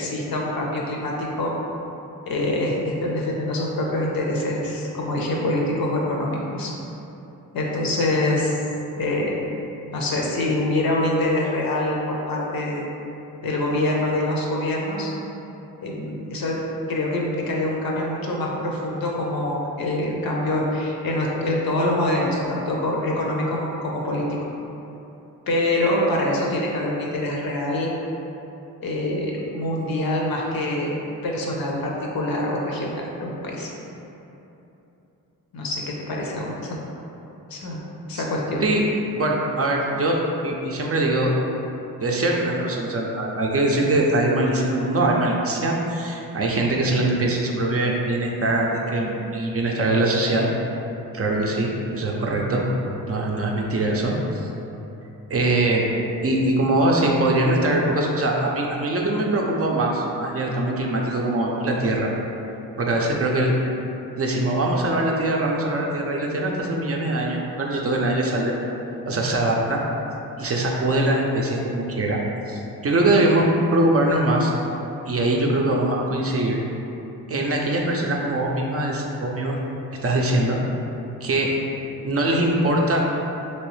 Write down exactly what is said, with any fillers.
exista un cambio climático, eh, es de- defendiendo sus propios intereses, como dije, políticos o económicos. Entonces, eh, no sé, si hubiera un interés real por parte del gobierno, de los gobiernos, em, eso creo que implicaría un cambio mucho más profundo como el, el cambio en, en nues- en todos los modelos, tanto eco- económico mo- como político. Pero para eso tiene que haber un interés real, eh, mundial, más que personal, particular o regional de un país. No sé qué te parece a vos esa, esa, esa cuestión. Sí, bueno, a ver, yo y, y siempre digo, es cierto, tenés razón, o sea, hay, hay que decir que hay malicia en el mundo, hay malicia, hay gente que solamente piensa en su propio bienestar antes que el, el bienestar de la sociedad, claro que sí, eso es correcto, no, no es mentira eso. Eh, y, y como vos decís, podría no estar en tu caso, o sea, a mí, a mí lo que me preocupa más, más allá del cambio climático como vemos la Tierra, porque a veces creo que decimos, vamos a salvar la Tierra, vamos a salvar la Tierra, y la Tierra hasta hace millones de años, nunca necesitó que nadie le salve, o sea, se adapta y se sacude las especies como quiera. Yo creo que debemos preocuparnos más, y ahí yo creo que vamos a coincidir, en aquellas personas como vos misma, dec- vos mismo estás diciendo, que no les importa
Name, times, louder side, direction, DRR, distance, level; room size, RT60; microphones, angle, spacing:
voice 1, 0.0-1.5 2.3-6.7 7.5-8.6 9.0-9.3 9.9-12.8 13.4-15.1 15.8-16.6 16.9-24.3 25.5-27.9 28.8-30.9 31.2-32.9 33.2-33.7 35.5-36.7 37.5-37.8 38.1-38.7, left 1 dB, 65° left, -2 dB, 0.7 m, -25 dB
voice 2, 39.2-40.2 40.4-41.3 42.0-50.5 51.1-52.6 53.1-54.5 55.3-55.8 56.2-62.1 62.8-63.5 64.2-68.5 69.1-69.8 70.4-72.2 72.5-73.4 73.7-74.5 75.1-76.6 77.3-79.6 80.0-80.6 81.2-81.5 82.0-83.1, right 1 dB, 40° right, -1 dB, 0.5 m, -22 dB
3.1 x 3.0 x 3.1 m, 3.0 s
cardioid pair, 60°, 38 cm